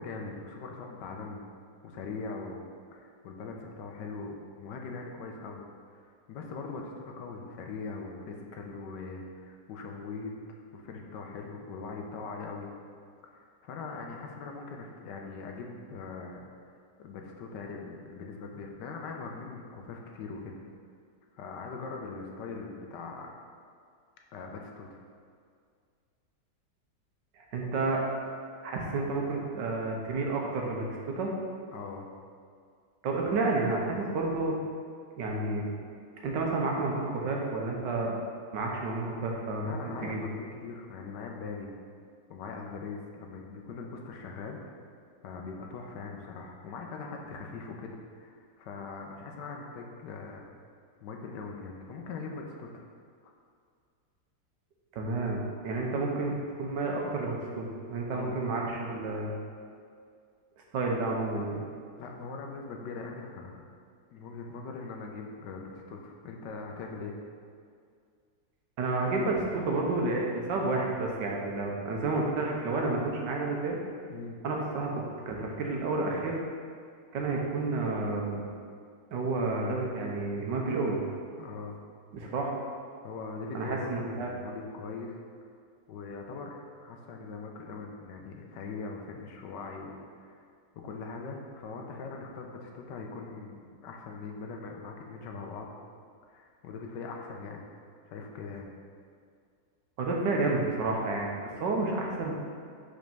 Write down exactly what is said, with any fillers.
جامد وسوبر صلاح بتاع دم وسريع و... والبالانس بتاعه حلو، مهاجم يعني كويس أوي. بس برضه باتيستوتا قوي، سريع وفيزيكال و... وشويط، والفينش بتاعه حلو والوعي بتاعه عالي أوي. فأنا يعني حاسس إن أنا ممكن يعني أجيب آه باتيستوتا يعني بنسبة كبيرة، لأن أنا معايا مهاجمين خفاف كتير وكده، فعايز أجرب الستايل بتاع آه باتيستوتا. انت حاسس انت ممكن آه، تميل اكتر لباتيستوتا؟ اه طب اقنعني، انا حاسس برضو يعني انت مثلا معاك مهاجمين خفاف ولا انت معاكش مهاجمين خفاف لا أنا فممكن معايا تجيب؟ مهاجمين كتير، يعني معايا مبابي ومعايا ألفاريز، لما بيكون البوستر شغال آه بيبقى تحفة يعني بصراحة، ومعايا كذا حد خفيف وكده، فمش حاسس إن أنا محتاج آه، مهاجم قوي يعني، فممكن أجيب باتيستوتا. تمام، يعني انت ممكن تكون مايل اكتر لباتيستوتا، انت ممكن معكش الستايل ده عموما. لا هو أنا بنسبة كبيرة يعني آه، من وجهة نظري إن أنا أجيب آه، باتيستوتا. أنت هتعمل إيه؟ انا هجيب باتيستوتا برضه ل- لسبب واحد بس، يعني لو انا زي ما قلت لك لو انا ما كنتش معايا مبابي، مم. انا بصراحه كنت كان تفكيري الاول والاخير كان هيكون آه، هو ده يعني مايكل اوين اه بصراحه. هو ليفل انا حاسس ان ده لعيب كويس، ويعتبر حاسس يعني زي مايكل أوين، يعني سريع وفينش ووعي وكل حاجة، فهو أنت فعلا اختار باتيستوتا هيكون أحسن ليك، بدل ما يبقى معاك اتنين شبه بعض، وده بتلاقي أحسن يعني، شايف كده يعني. هو ده بلاي جامد بصراحه يعني، بس هو مش احسن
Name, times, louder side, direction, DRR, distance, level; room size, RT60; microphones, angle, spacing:
voice 1, 0.0-1.4 1.8-2.6 2.9-5.7 5.9-12.7 13.2-16.7 17.0-20.6 21.3-23.3 24.3-25.0 31.7-32.1 39.6-41.7 42.3-44.6 45.2-50.5 51.0-52.8 58.1-58.4 62.0-63.7 64.1-67.1 74.1-74.4 81.4-81.8 83.0-85.2 85.9-90.4 90.7-95.7 96.3-97.6 98.0-98.7, left 4 dB, 85° left, 1 dB, 1.4 m, -41 dB
voice 2, 27.4-28.0 28.6-31.3 33.0-34.5 35.2-35.7 36.2-38.2 38.5-40.3 54.9-59.3 60.7-61.6 68.8-73.8 74.4-76.4 77.1-78.4 79.1-81.0 82.1-82.5 83.5-84.3 100.0-102.4, right 3 dB, 85° right, -1 dB, 1.6 m, -30 dB
5.2 x 4.5 x 5.3 m, 2.2 s
omnidirectional pair, 1.9 m